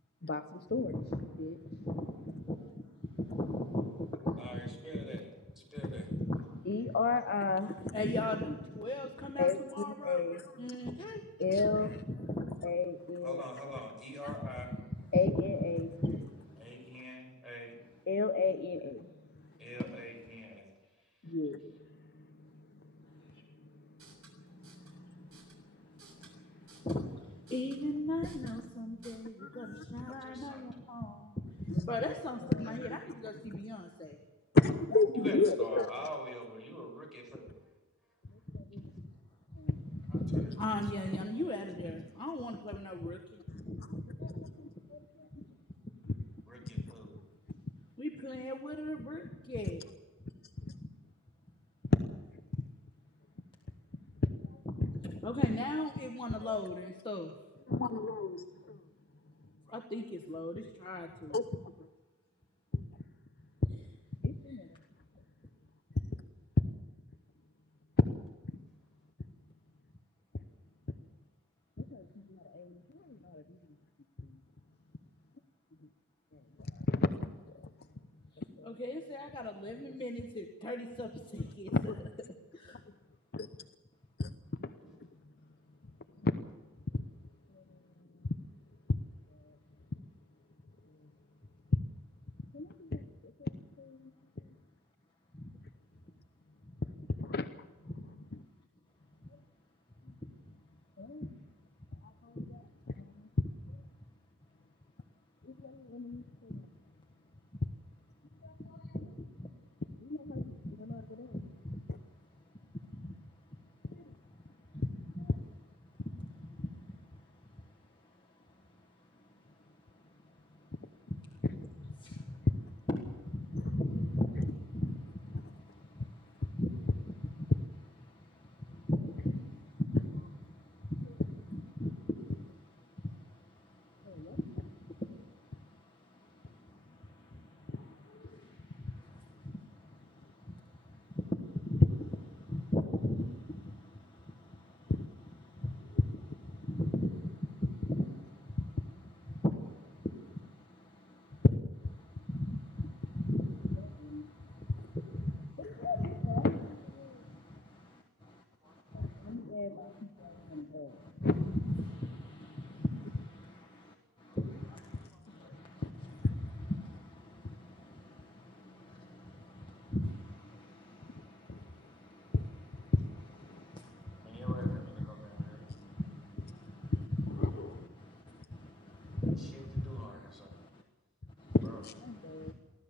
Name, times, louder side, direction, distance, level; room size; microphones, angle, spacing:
voice 1, 0.2-0.9 1.4-1.5 6.7-7.7 9.4-9.6 10.0-10.5 11.4-12.0 12.6-13.4 15.1-15.9 18.1-19.1 21.2-21.8 29.4-29.8 31.7-31.8 32.5-33.0 34.5-35.9 38.5-38.8 39.6-39.8 43.5-43.6 44.2-44.3 44.6-45.3 46.0-46.1 50.6-50.7 51.8-52.0 54.2-54.9 56.4-56.9 57.7-58.8 61.3-61.6 62.7-62.8 64.2-64.7 68.0-68.1 71.8-73.6 74.2-74.3 76.7-77.3 78.6-78.7 81.7-82.0 83.3-83.5 84.2-84.3 84.6-84.7 86.2-86.3 86.9-87.0 87.5-87.6 88.9-89.0 89.4-89.5 92.5-93.0 93.4-94.1 96.8-96.9 97.2-97.7 101.0-101.2 102.2-102.4 102.9-103.3 105.4-106.5 108.4-108.5 110.0-110.4 110.8-111.4 113.8-114.1 122.4-122.5 126.4-126.5 134.0-134.4 137.7-138.3 144.9-145.1 151.4-151.6 154.1-154.3 155.8-156.6 156.9-157.2 158.9-161.3 165.4-165.6 166.2-166.3 171.5-171.6 172.3-172.4 172.9-173.6 176.9-177.9 181.5-182.5, left 3 dB, 45° left, 0.8 m, -33 dB
voice 2, 0.8-1.4 1.7-4.4 4.6-5.0 5.8-6.6 7.8-10.3 10.6-12.6 15.2-15.5 15.8-16.5 23.2-23.4 24.9-34.2 38.5-39.1 39.5-39.6 39.8-44.5 48.0-49.9 50.7-50.9 54.6-57.4 59.7-61.4 78.6-81.7 82.5-82.8 95.3-95.6 96.6-96.7 97.9-98.1 100.2-100.3 101.2-101.3 102.3-102.6 106.5-106.6 108.5-109.5 110.3-111.0 111.3-111.8 112.7-113.2 114.2-114.4 114.7-115.2 115.9-117.7 118.0-120.7 121.1-121.5 122.0-122.5 122.9-127.5 128.0-131.2 131.5-132.5 132.8-141.9 142.3-144.9 145.4-146.0 146.5-151.4 152.0-156.5 157.0-159.3 159.9-160.6 160.9-172.9 173.4-177.4 177.9-180.8 181.4-181.6 182.1-182.5, left 1 dB, 20° left, 1.6 m, -39 dB
voice 3, 4.4-5.3 5.7-6.1 11.5-11.9 13.2-14.7 16.6-17.8 19.6-20.7 21.0-21.1 30.1-30.8 35.1-37.7 40.1-42.2 46.5-47.2 157.0-157.2 158.2-158.3 158.6-159.3 163.8-164.0 164.3-164.4 165.1-165.9 174.2-175.6 179.2-180.5 181.6-181.8, equal, ahead, 7.7 m, -47 dB
sound 1, 23.9-29.2, right 1 dB, 85° right, 7.3 m, -56 dB
24.0 x 16.0 x 7.0 m
head